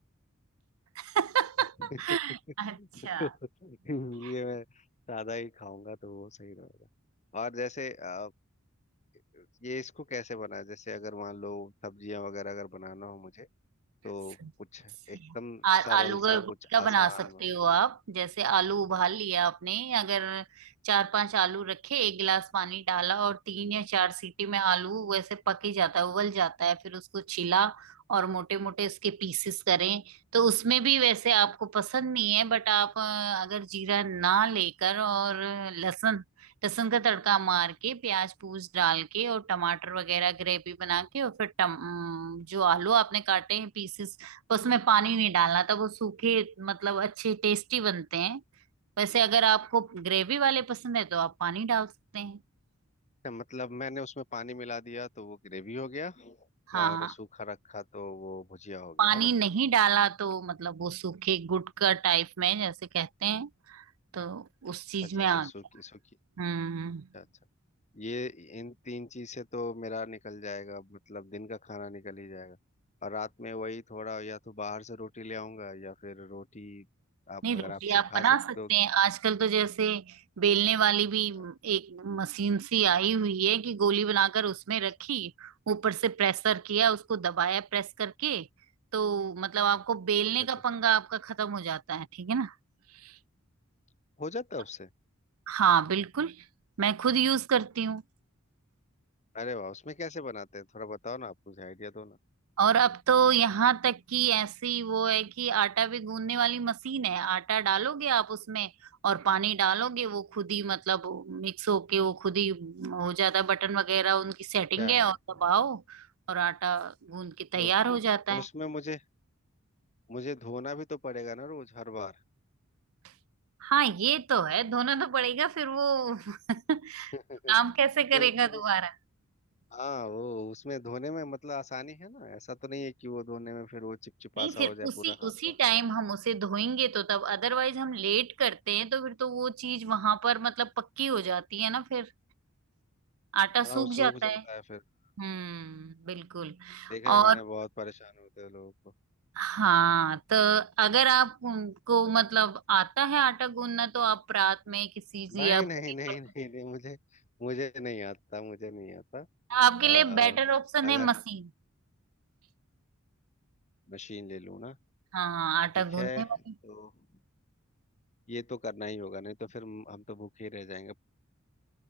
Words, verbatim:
अच्छा। ये मैं सादा ही खाऊंगा तो वो सही रहेगा। और जैसे अ, ये इसको कैसे बनाया, जैसे अगर मान लो सब्जियां वगैरह अगर बनाना हो मुझे, तो कुछ एकदम आ, सरल आलू का सा कुछ गुटका बना आसान सकते हो। हो आप। जैसे आलू उबाल लिया आपने, अगर चार पांच आलू रखे, एक गिलास पानी डाला और तीन या चार सीटी में आलू वैसे पक ही जाता है, उबल जाता है। फिर उसको छिला और मोटे मोटे इसके पीसेस करें। तो उसमें भी वैसे आपको पसंद नहीं है, बट आप अ, अगर जीरा ना लेकर और लहसुन लहसुन का तड़का मार के प्याज पूज डाल के और टमाटर वगैरह ग्रेवी बना के और फिर टम जो आलू आपने काटे हैं पीसेस, उसमें पानी नहीं डालना था, वो सूखे मतलब अच्छे टेस्टी बनते हैं। वैसे अगर आपको ग्रेवी वाले पसंद है तो आप पानी डाल सकते हैं। क्या मतलब मैंने उसमें पानी मिला दिया तो वो ग्रेवी हो गया, और हाँ, सूखा रखा तो वो भुजिया हो गया, है पानी ना? नहीं डाला तो मतलब वो सूखे गुटका टाइप में जैसे कहते हैं, तो उस चीज अच्छा में अच्छा, आ गया। सूखी सूखी। हम्म। अच्छा अच्छा। ये इन तीन चीज से तो मेरा निकल जाएगा, मतलब दिन का खाना निकल ही जाएगा। और रात में वही थोड़ा, या तो बाहर से रोटी ले आऊंगा, या फिर रोटी आप नहीं, अगर आप रोटी आप सिखा बना सकते हो। सकते हैं। आजकल तो जैसे बेलने वाली भी एक मशीन सी आई हुई है कि गोली बनाकर उसमें रखी, ऊपर से प्रेशर किया, उसको दबाया प्रेस करके, तो मतलब आपको बेलने का अच्छा अच्छा, पंगा आपका खत्म हो जाता है, ठीक है ना। हो जाता है उससे? हाँ बिल्कुल, मैं खुद यूज करती हूँ। अरे वाह, उसमें कैसे बनाते हैं, थोड़ा बताओ ना, आप मुझे आइडिया दो ना। और अब तो यहाँ तक कि ऐसी वो है कि आटा भी गूंदने वाली मशीन है। आटा डालोगे आप उसमें और पानी डालोगे, वो खुद ही मतलब मिक्स होके वो खुद ही हो जाता है। बटन वगैरह उनकी सेटिंग है, और क्या? दबाओ और आटा गूंद के तो तैयार हो जाता तो है। उसमें मुझे मुझे धोना भी तो पड़ेगा ना रोज, हर बार? हाँ ये तो है, धोना तो पड़ेगा फिर वो काम कैसे तो करेगा उस दोबारा। हाँ, वो उसमें धोने में मतलब आसानी है ना, ऐसा तो नहीं है कि वो धोने में फिर वो चिपचिपा नहीं, सा हो फिर जाए उसी पूरा हाथ उसी को? टाइम हम उसे धोएंगे तो तब, अदरवाइज हम लेट करते हैं तो फिर तो वो चीज वहां पर मतलब पक्की हो जाती है ना, फिर आटा हाँ, वो सूख सूख जाता है। जाता है फिर। हम्म, बिल्कुल। देखा है और मैंने, बहुत परेशान होते हैं लोगों को। हाँ, तो अगर आपको मतलब आता है आटा गूंदना तो आप रात में किसी से या नहीं नहीं नहीं नहीं नहीं, मुझे मुझे नहीं आता, मुझे नहीं आता। आपके लिए आ, बेटर ऑप्शन है अगर मशीन। मशीन ले लूँ ना? हाँ, आटा ठीक है, गूंदने वाली। तो ये तो करना ही होगा, नहीं तो फिर हम हम तो भूखे ही रह जाएंगे।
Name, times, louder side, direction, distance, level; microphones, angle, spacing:
voice 1, 1.0-2.8 3.0-3.3 14.4-14.5 15.6-36.2 36.6-48.4 49.0-52.4 56.7-57.1 59.0-63.8 64.1-65.5 66.4-67.1 77.4-88.5 88.9-92.5 93.0-93.1 95.5-96.4 96.8-98.0 102.6-108.7 109.0-118.4 123.6-127.1 127.5-128.9 134.4-142.1 143.3-144.4 145.2-147.4 149.4-155.7 156.1-156.2 159.5-161.5 165.1-166.3, right 8 dB, 80° right, 0.5 m, -27 dB
voice 2, 2.8-3.3 3.6-4.7 5.1-6.7 7.3-8.3 9.3-13.5 14.0-16.4 16.7-17.4 53.2-56.5 56.7-59.3 65.4-66.0 67.1-67.3 67.9-72.6 73.0-76.9 77.3-77.8 78.1-78.2 78.6-78.7 94.2-94.9 99.3-102.2 114.8-115.1 117.5-117.7 118.3-119.0 120.1-122.2 127.1-127.6 128.1-128.6 129.7-135.5 143.6-144.8 146.9-148.7 155.3-159.3 159.8-160.4 160.8-161.1 163.9-164.8 165.8-166.3 166.6-166.9 168.3-171.0, left 3 dB, 35° left, 1.9 m, -39 dB
head